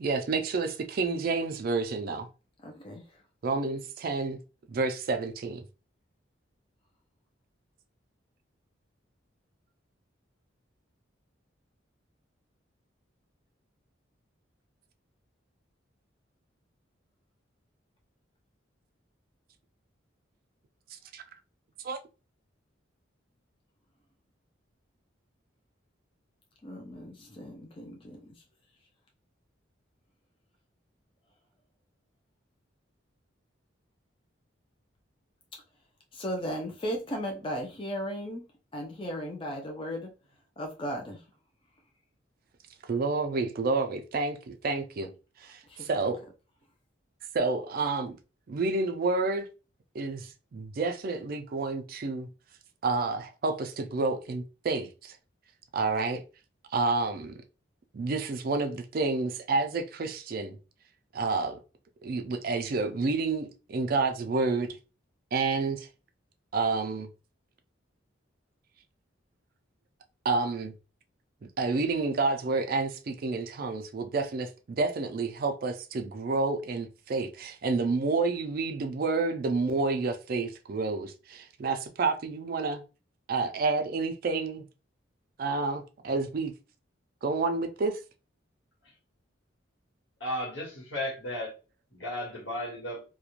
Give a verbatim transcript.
Yes, make sure it's the King James Version, though. Okay. Romans ten, verse seventeen. Romans ten, King James Version. So then, faith cometh by hearing, and hearing by the word of God. Glory, glory. Thank you, thank you. So, so um, reading the word is definitely going to uh, help us to grow in faith. All right. Um, this is one of the things as a Christian, uh, you, as you're reading in God's word and um, um, uh, reading in God's word and speaking in tongues will definitely definitely help us to grow in faith. And the more you read the word, the more your faith grows. Master Prophet, you want to uh, add anything uh, as we go on with this? Uh, just the fact that God divided up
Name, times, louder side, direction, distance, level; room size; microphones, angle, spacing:
voice 1, 0.0-2.3 3.4-4.4 4.7-5.6 21.1-21.2 21.8-22.0 42.9-45.1 45.4-46.2 47.3-48.2 48.5-49.5 49.9-52.3 52.8-55.1 55.7-56.2 56.7-57.4 57.9-60.6 61.1-61.6 62.0-64.8 65.3-65.9 66.5-67.1 70.2-70.7 71.6-82.8 83.3-84.6 85.4-86.5 87.2-88.0, right 3 dB, 50° right, 0.4 m, -29 dB
voice 2, 2.6-3.2 26.6-28.4 36.1-38.5 38.7-40.1 40.6-41.2 45.7-45.9, equal, 25° left, 0.4 m, -36 dB
voice 3, 90.2-91.5 91.9-93.0, left 1 dB, 75° left, 1.3 m, -34 dB
2.4 x 2.1 x 2.9 m
head